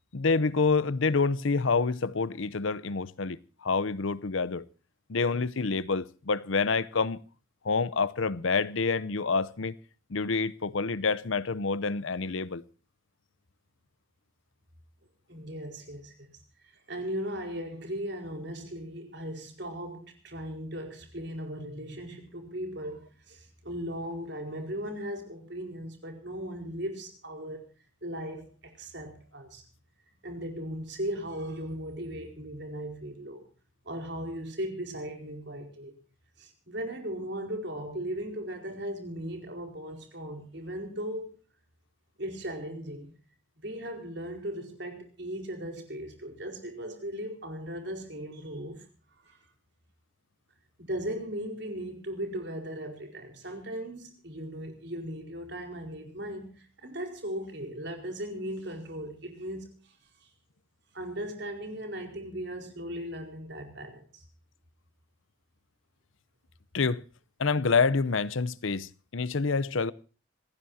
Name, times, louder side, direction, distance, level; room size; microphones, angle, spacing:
voice 1, 0.1-4.6 5.1-7.2 7.6-9.7 10.1-12.6 66.7-67.0 67.4-69.9, left 4 dB, 75° left, 0.7 m, -27 dB
voice 2, 15.3-16.3 16.6-27.6 28.0-29.6 30.2-33.4 33.8-35.9 36.4-41.4 42.2-43.1 43.6-48.8 49.2-49.4 50.8-59.8 60.9-64.2, equal, 55° right, 4.6 m, -37 dB
26.5 x 15.5 x 2.8 m
head